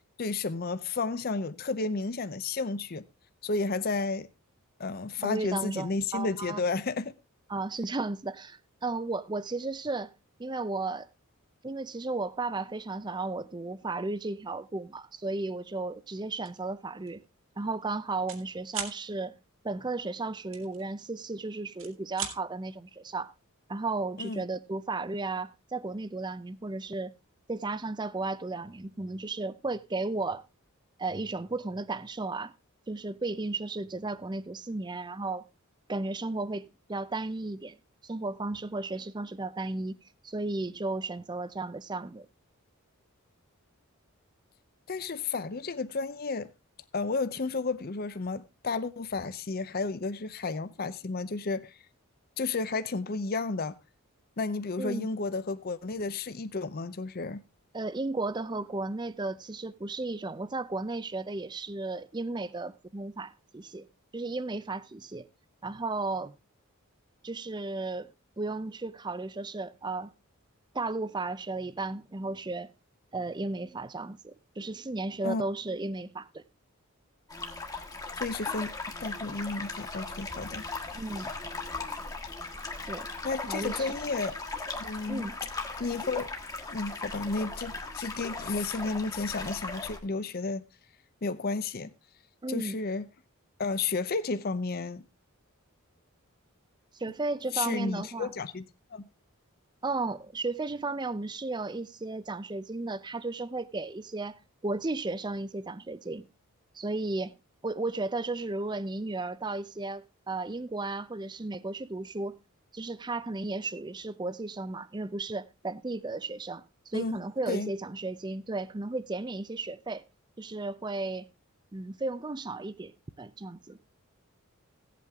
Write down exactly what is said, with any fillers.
对什么方向有特别明显的兴趣，所以还在嗯发掘自己犹豫当中。内心的阶段。啊，是这样子的，嗯，我我其实是因为我，因为其实我爸爸非常想让我读法律这条路嘛，所以我就直接选择了法律。然后刚好我们学校是本科的学校，属于五院四系，就是属于比较好的那种学校。然后就觉嗯得读法律啊，在国内读两年，或者是再加上在国外读两年，可能就是会给我呃一种不同的感受啊。就是不一定说是只在国内读四年，然后感觉生活会比较单一一点，生活方式或学习方式比较单一，所以就选择了这样的项目。但是法律这个专业，呃，我有听说过，比如说什么大陆法系，还有一个是海洋法系嘛，就是就是还挺不一样的。那你比如说英嗯，国的和国内的是一种吗？就是呃，英国的和国内的其实不是一种，我在国内学的也是英美的普通法体系，就是英美法体系，然后就是不用去考虑说是呃大陆法学了一半，然后学呃英美法这样子，就是四年学的嗯，都是英美法，对。所以是分大陆英文法 OK 好的。嗯，是，那这个专然后其业，嗯，嗯。你以后，嗯，好吧，那这这跟我现在目前想的想要去留学的没有关系，就嗯，是呃学费这方面学费这方是你是有面的话，奖学金吗？嗯，学费这方面我们是有一些奖学金的，它就是会给一些国际学生一些奖学金，所以我我觉得就是如果你女儿到一些呃英国啊或者是美国去读书，就是她可能也属于是国际生嘛，因为不是本地的学生，所以可能嗯，会有一些对。奖学金，对，可能会减免一些学费，就是会嗯费用更少一点，对，这样子。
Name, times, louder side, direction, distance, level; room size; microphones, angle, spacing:
voice 1, 0.2-3.0 3.4-4.3 4.8-7.1 24.2-24.4 44.9-46.5 46.9-51.8 52.4-53.8 54.4-57.4 75.2-75.4 78.1-80.7 83.2-84.4 84.8-85.3 85.8-86.3 86.7-90.6 91.2-91.9 92.5-93.0 93.6-95.0 97.5-98.6 98.9-99.0 116.9-117.2 117.5-117.7, left 3 dB, 45° left, 0.6 m, -32 dB
voice 2, 5.2-6.6 7.5-10.1 10.4-11.1 11.6-17.2 17.6-19.4 19.6-23.3 23.7-27.1 27.5-30.4 31.0-32.5 32.9-35.5 35.9-37.8 38.0-40.0 40.2-42.3 54.8-55.1 57.7-63.9 64.1-65.3 65.6-66.3 67.2-68.1 68.4-70.1 70.7-72.7 73.1-76.4 80.9-81.3 82.9-83.1 83.5-84.0 85.1-85.4 92.4-92.8 96.9-98.3 99.8-106.2 106.7-107.3 107.6-112.4 112.7-120.0 120.4-121.3 121.7-122.9 123.2-123.8, right 3 dB, 20° right, 0.5 m, -34 dB
sound 1, 16.4-16.6 17.1-17.2 17.5-18.4 18.7-19.0 20.5-21.3 21.7-22.4, right 7 dB, 60° right, 2.1 m, -38 dB
sound 2, 77.3-90.0, left 3 dB, 15° left, 1.4 m, -38 dB
16.0 x 8.4 x 3.5 m
head